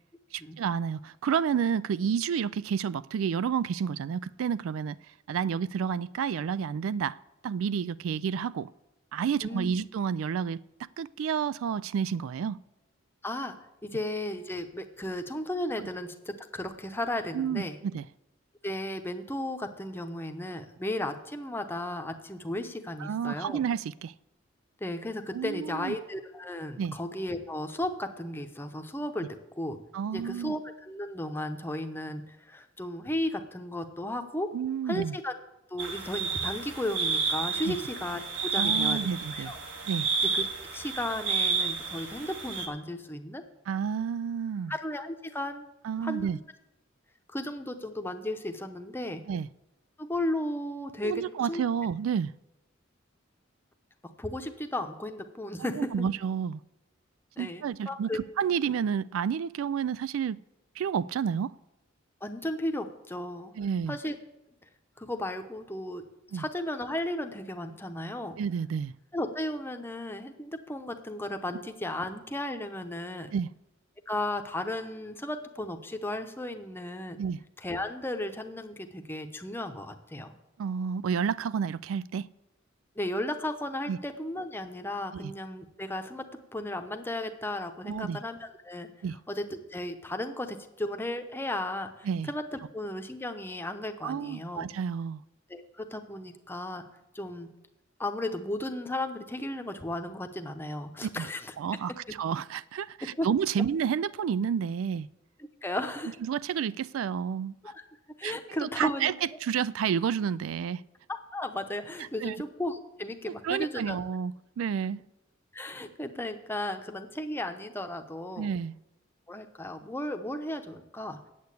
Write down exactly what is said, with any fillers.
쉽지가 않아요. 그러면은 그 이 주 이렇게 계셔 막 되게 여러 번 계신 거잖아요. 그때는 그러면은 "아 난 여기 들어가니까 연락이 안 된다." 딱 미리 이렇게 얘기를 하고 아예 정말 이 주 음. 동안 연락을 딱 끊겨서 지내신 거예요? 아 이제 이제 매 그 청소년 애들은 진짜 딱 그렇게 살아야 음 되는데 네네. 이제 멘토 같은 경우에는 매일 아침마다 아침 조회 시간이 아 있어요. 확인을 할 수 있게. 네. 그래서 그때는 이제 음. 아이들은 네. 거기에서 수업 같은 게 있어서 수업을 네. 듣고 이제 그 어. 수업을 듣는 동안 저희는 좀 회의 같은 것도 하고 음 한 네네. 시간 정도 이 저희는 단기 고용이니까 네. 휴식 시간이 아 보장이 되어야 되잖아요. 네네네. 네. 이제 그 휴식 시간에는 이제 저희도 핸드폰을 만질 수 있는 아. 하루에 한 시간 아 한 네. 그 정도 정도 만질 수 있었는데 네. 그걸로 너무 힘들 되게 것 같아요. 충분했 네. 막 보고 싶지도 않고 핸드폰. 어 맞아. 진짜 네. 이제 막 정말 그 급한 일이면은 아닐 경우에는 사실 필요가 없잖아요. 완전 필요 없죠. 네. 사실 그거 말고도 네. 찾으면은 할 일은 되게 많잖아요. 네네네. 그래서 어떻게 보면은 핸드폰 같은 거를 만지지 않게 하려면은 네. 내가 다른 스마트폰 없이도 할 수 있는 네. 대안들을 찾는 게 되게 중요한 것 같아요. 어 뭐 연락하거나 이렇게 할 때? 네. 연락하거나 할 네. 때뿐만이 아니라 네. 그냥 '내가 스마트폰을 안 만져야겠다.'라고 어 네. 생각을 하면은 네. 어쨌든 제 다른 것에 집중을 해 해야 네. 그쵸. 스마트폰으로 신경이 안 갈 거 어 아니에요. 맞아요. 네. 그렇다 보니까 좀 아무래도 모든 사람들이 책 읽는 걸 좋아하는 것 같진 않아요. 네. 어 아 그쵸. 너무 재밌는 핸드폰이 있는데 그니까요. 누가 책을 읽겠어요. 또 다 그렇다 보니까 짧게 줄여서 다 읽어 주는데. 맞아요. 요즘 네. 쇼폼 재밌게 막 해 주잖아요. 그러니깐요. 네. 그렇다니까 그런 책이 아니더라도 네. 뭐랄까요? 뭘 뭘 해야 좋을까?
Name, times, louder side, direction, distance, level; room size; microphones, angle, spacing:
voice 1, 0.3-5.0 5.3-7.2 7.4-8.7 9.1-10.6 11.0-12.6 17.3-18.0 23.0-24.1 25.3-25.9 26.8-27.0 29.9-30.5 34.5-35.1 37.7-37.8 38.6-39.5 39.9-40.1 43.7-44.7 45.8-46.4 49.3-49.5 51.0-52.3 55.6-56.6 57.4-60.4 60.8-61.5 63.6-64.0 66.3-66.4 68.4-68.9 73.3-73.5 77.2-77.4 80.6-82.3 83.9-84.0 85.1-85.3 87.8-88.2 89.0-89.2 92.0-92.3 94.0-95.2 101.0-101.3 101.6-105.1 106.2-107.6 108.2-108.3 108.6-109.1 109.4-110.8 112.2-112.4 113.4-115.0 118.4-118.7, right 7 dB, 80° right, 0.3 m, -30 dB
voice 2, 9.4-9.8 13.2-13.5 13.8-17.8 18.6-23.6 24.8-29.3 29.6-29.8 30.1-34.5 34.8-35.4 35.7-39.0 39.3-39.6 40.3-40.5 40.7-43.4 44.7-45.6 46.0-46.3 47.3-49.2 50.0-51.2 51.5-51.6 54.2-56.1 57.4-58.2 62.2-63.5 63.9-64.1 65.0-66.0 66.3-68.4 69.1-73.3 74.1-77.2 77.6-80.3 83.0-86.3 86.5-88.9 89.3-94.7 95.5-96.8 97.1-97.5 98.0-101.5 103.0-103.3 105.6-106.2 107.7-107.8 108.2-109.1 111.1-114.0 115.5-118.5 119.3-121.2, left 1 dB, 10° left, 0.8 m, -35 dB
sound 1, 35.8-42.7, right 5 dB, 65° right, 1.8 m, -30 dB
8.5 x 7.9 x 8.3 m
head